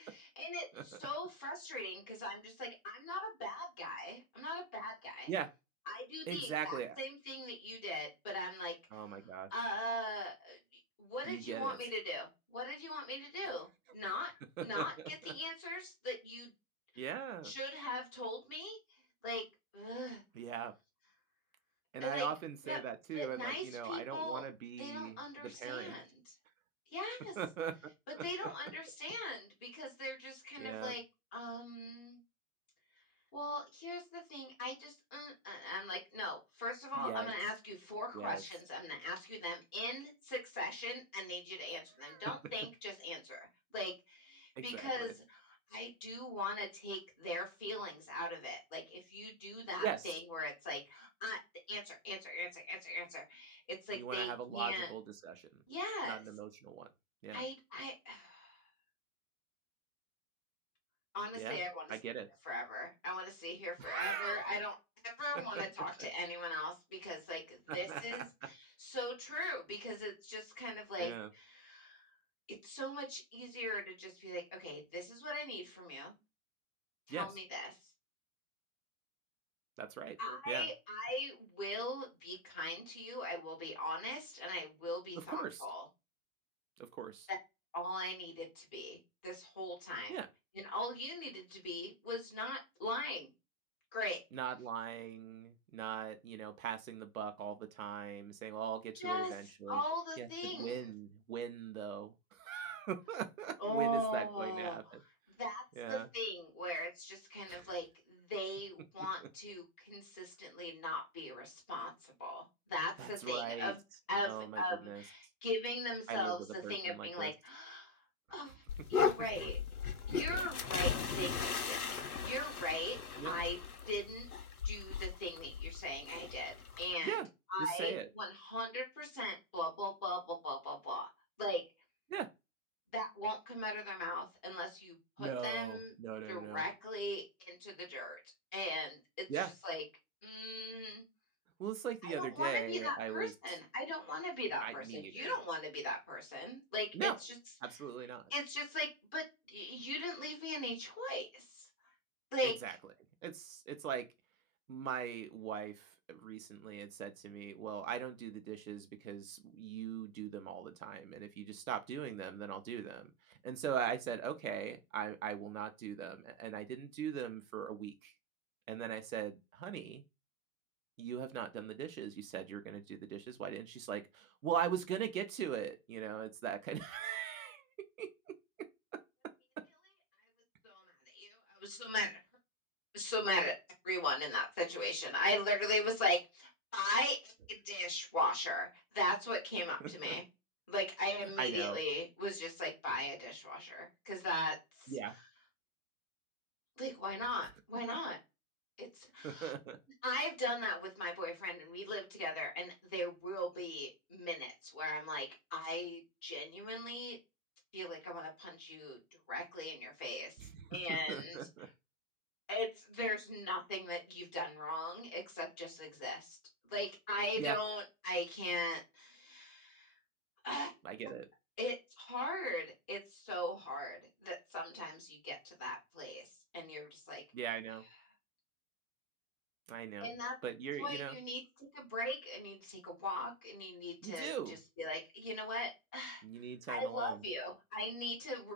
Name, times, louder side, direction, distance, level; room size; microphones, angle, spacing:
voice 1, 0.0-5.3 5.9-8.7 9.5-10.6 11.0-14.3 14.6-16.5 17.4-18.8 19.2-19.4 19.7-20.2 22.0-22.3 22.6-22.8 23.1-24.4 24.8-26.3 26.9-27.3 28.2-31.0 31.3-32.2 33.3-43.4 43.7-51.4 51.7-54.9 55.7-56.2 57.3-58.6 61.1-61.9 62.4-64.7 65.0-72.0 72.6-76.1 77.1-77.7 80.2-85.9 87.3-87.4 87.7-90.2 90.5-93.3 93.9-94.2 99.0-100.8 103.6-104.8 105.4-105.6 105.9-113.8 114.1-117.9 118.3-118.6 118.9-119.6 120.1-121.9 122.2-123.0 123.2-123.6 123.9-124.3 124.6-127.1 127.5-131.1 131.4-131.6 132.9-135.9 136.3-138.2 138.5-139.8 140.2-141.0 142.0-147.3 148.3-151.7 152.3-152.5 180.6-180.8 181.1-182.2 182.9-183.5 183.8-190.2 190.7-195.2 196.8-198.2 198.8-199.5 200.0-207.2 207.7-209.0 209.3-210.3 210.7-211.7 212.5-216.4 216.7-219.9 220.4-220.7 221.6-226.3 226.5-227.2 230.0-230.4 230.8-231.4 231.7-236.2 236.7-238.5, left 1 dB, 10° left, 0.3 m, -40 dB
voice 2, 6.3-7.0 8.9-9.5 11.2-11.8 14.0-14.1 14.6-14.8 15.2-15.3 17.0-17.5 20.3-20.7 21.9-26.0 27.4-27.7 28.1-28.2 30.6-30.9 36.9-37.3 38.1-38.4 42.0-42.2 44.6-45.1 49.8-50.2 53.9-55.5 56.1-56.9 57.2-57.4 61.4-61.6 61.9-62.3 63.8-64.5 67.7-68.2 71.0-71.3 77.1-77.3 79.8-80.2 80.5-80.7 85.2-85.7 87.0-87.3 90.1-90.3 94.3-99.8 100.2-105.0 105.8-106.1 107.5-107.7 113.0-113.7 114.2-115.0 116.1-116.3 116.6-117.3 123.2-123.4 127.0-127.3 127.6-128.1 132.1-132.3 135.2-136.6 139.3-139.5 141.6-143.3 144.6-145.3 146.9-147.2 147.6-148.2 152.4-152.8 153.2-154.1 154.7-168.1 168.7-170.0 171.0-177.6 178.0-178.1 178.9-179.0 189.8-190.1 191.4-191.8 194.9-195.2 199.2-199.8 210.4-211.7 217.4-217.6 220.8-221.3 227.3-227.8 229.7-230.1 230.4-231.2 234.0-234.6 236.2-237.2, right 9 dB, 70° right, 0.6 m, -41 dB
sound 1, 118.7-126.9, left 6 dB, 85° left, 0.6 m, -37 dB
2.4 x 2.3 x 3.7 m
figure-of-eight pair, 105°, 43 cm